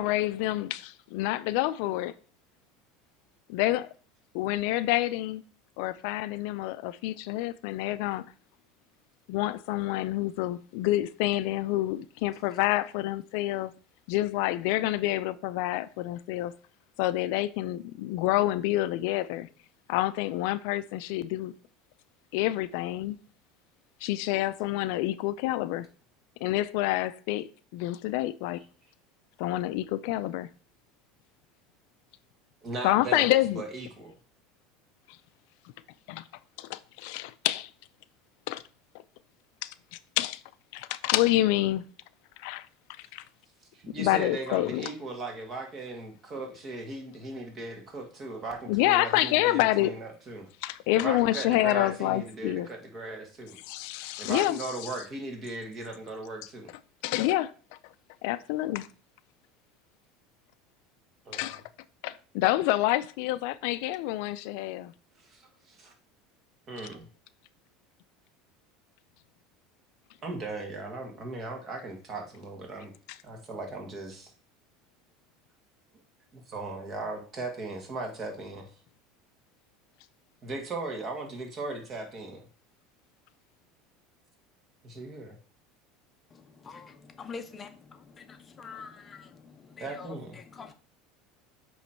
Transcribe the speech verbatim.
raise them not to go for it. They, when they're dating or finding them a, a future husband, they're going to want someone who's a good standing, who can provide for themselves, just like they're going to be able to provide for themselves so that they can grow and build together. I don't think one person should do everything. She should have someone of equal caliber. And that's what I expect them to date, like someone of equal caliber. Not so I don't that, think that's but equal. What do you mean? You said they're gonna be equal. Like if I can cook, shit, he he need to be able to cook too. If I can, yeah, I think everybody, everyone should have those life skills. He need to be able to cut the grass too. If yeah. I can go to work, he need to be able to get up and go to work too. Yeah, absolutely. Those are life skills I think everyone should have. Hmm. I'm done, y'all. I'm, I mean, I, I can talk some more, but I'm. I feel like I'm just. So y'all tap in. Somebody tap in. Victoria, I want Victoria to tap in. Is she here? I'm listening. Tap in.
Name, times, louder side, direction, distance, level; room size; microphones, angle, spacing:
voice 1, 0.0-2.1 3.5-3.9 4.3-5.4 5.8-8.2 9.3-13.7 14.1-16.5 17.0-19.5 19.9-21.5 22.3-23.2 24.0-25.9 26.4-28.6 29.4-30.5 32.8-33.6 36.1-36.2 36.6-37.7 38.5-38.6 39.6-40.4 40.7-41.8 42.4-42.7 43.1-43.2 44.0-44.9 48.7-49.9 50.6-52.7 53.7-54.6 57.0-57.5 58.2-58.9 61.3-61.6 62.0-64.9, left 16 dB, 70° left, 0.4 m, -28 dB
voice 2, 32.6-34.1 43.7-50.5 50.9-53.6 54.2-56.7 61.3-61.6 65.2-65.9 66.7-67.1 70.2-72.9 73.2-74.3 76.3-78.7 80.4-82.5 84.8-85.4 89.8-90.4, right 2 dB, 35° right, 1.9 m, -38 dB
voice 3, 86.3-90.7, left 5 dB, 25° left, 0.6 m, -45 dB
8.1 x 3.2 x 4.5 m
supercardioid pair, 120°, 0 cm